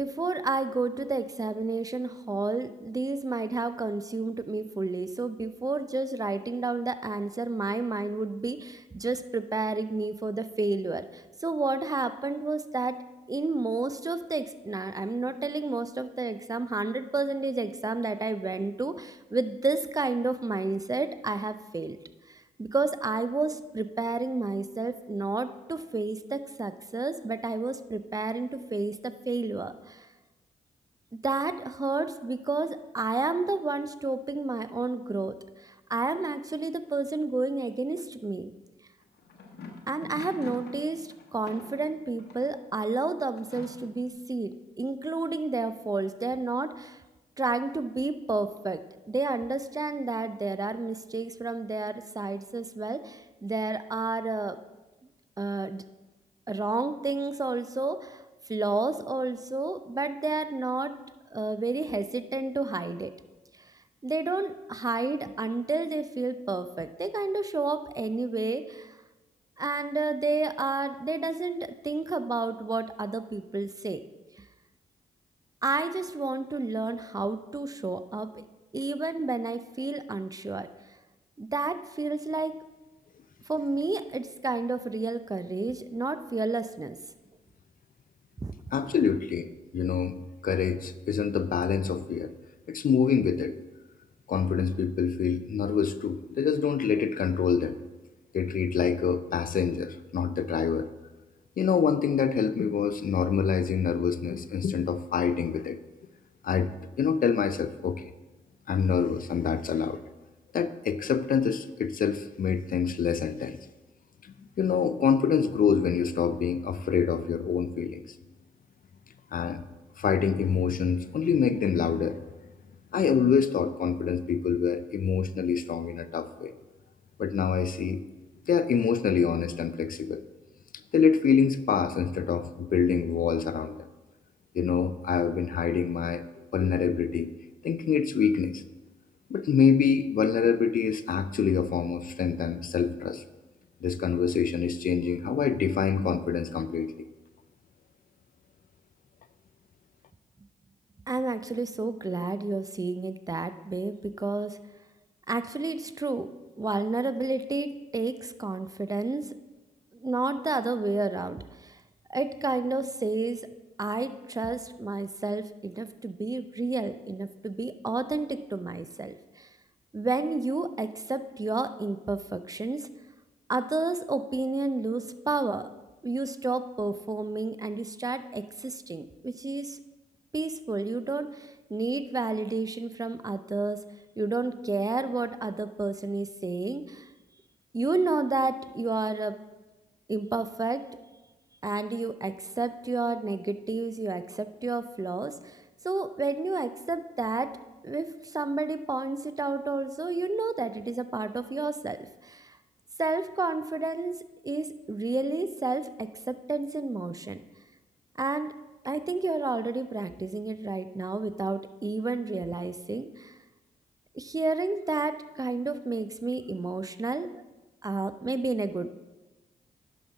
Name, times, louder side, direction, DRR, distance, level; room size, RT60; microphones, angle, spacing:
voice 1, 0.0-13.0 13.3-22.0 22.3-30.1 31.2-38.5 39.9-47.0 47.4-54.6 55.4-55.8 56.5-60.9 61.3-63.1 63.6-63.7 64.0-69.0 69.6-74.0 75.6-78.4 78.7-80.7 81.4-82.6 83.5-87.0 88.4-88.5 88.9-89.0 151.1-154.6 155.3-156.3 156.6-159.3 159.9-161.8 162.1-163.4 163.8-169.5 169.9-172.9 173.5-175.7 176.0-179.8 180.3-183.8 184.2-187.1 187.7-189.4 190.1-190.9 191.6-197.5 197.8-202.6 203.0-207.4 208.2-208.5 208.8-213.3 214.1-217.4 217.8-218.9, right 3 dB, 20° right, 13 dB, 0.6 m, -31 dB
sound 1, 39.0-42.6 43.4-44.1, left 4 dB, 75° left, 1.1 m, -45 dB
voice 2, 88.7-90.2 90.4-92.3 92.7-93.5 94.3-97.8 98.3-100.9 101.6-105.8 106.4-106.7 107.0-108.1 108.7-110.0 110.5-113.6 114.6-118.0 119.3-119.6 120.0-122.2 122.9-126.5 127.2-128.0 128.5-130.2 130.9-133.9 134.5-136.2 136.5-137.3 137.6-138.6 139.3-143.2 143.8-146.9, left 7 dB, 55° left, 12 dB, 0.5 m, -26 dB
11.0 x 5.4 x 3.6 m, 1.1 s
supercardioid pair, 40°, 17 cm